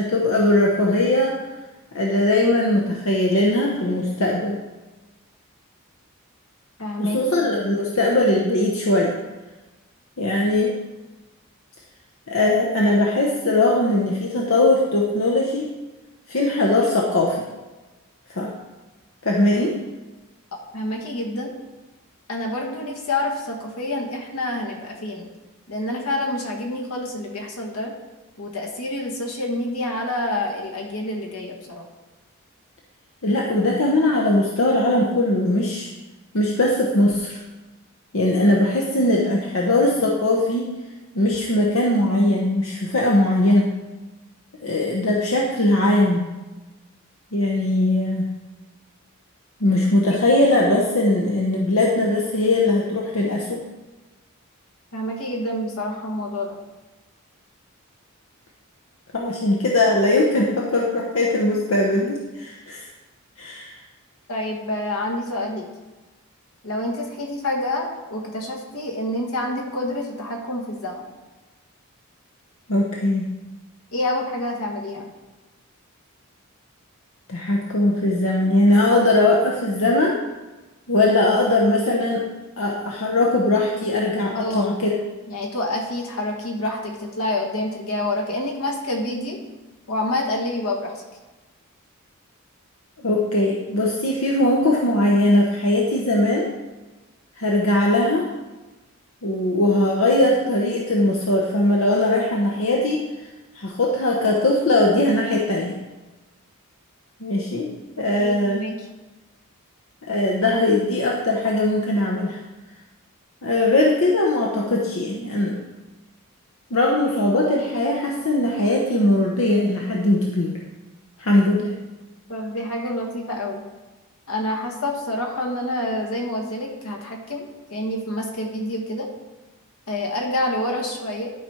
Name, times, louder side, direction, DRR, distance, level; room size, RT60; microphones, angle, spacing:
voice 1, 0.0-1.4 1.9-4.6 7.0-9.2 10.2-10.8 12.3-15.7 16.3-17.4 18.3-18.5 19.2-19.7 33.2-35.9 36.3-37.4 38.1-40.7 41.1-43.8 44.6-46.2 47.3-48.3 49.6-53.6 59.1-62.9 63.4-63.8 72.7-73.3 77.3-80.2 80.9-82.2 82.6-85.0 93.0-96.5 97.4-98.3 99.2-103.0 103.5-105.8 107.2-107.7 108.0-108.6 110.1-112.4 113.4-115.5 116.7-120.5 121.2-121.7, left 1 dB, 70° left, -1 dB, 0.9 m, -20 dB
voice 2, 6.8-7.2 20.7-21.5 22.3-25.3 25.7-27.9 28.4-31.9 54.9-56.6 64.3-65.7 66.6-71.0 73.9-75.1 84.3-84.8 85.3-89.4 89.9-91.0 108.2-108.8 122.3-123.6 124.3-129.1 129.9-131.3, left 1 dB, 85° left, 0 dB, 1.6 m, -27 dB
11.5 x 5.1 x 4.4 m, 1.2 s
head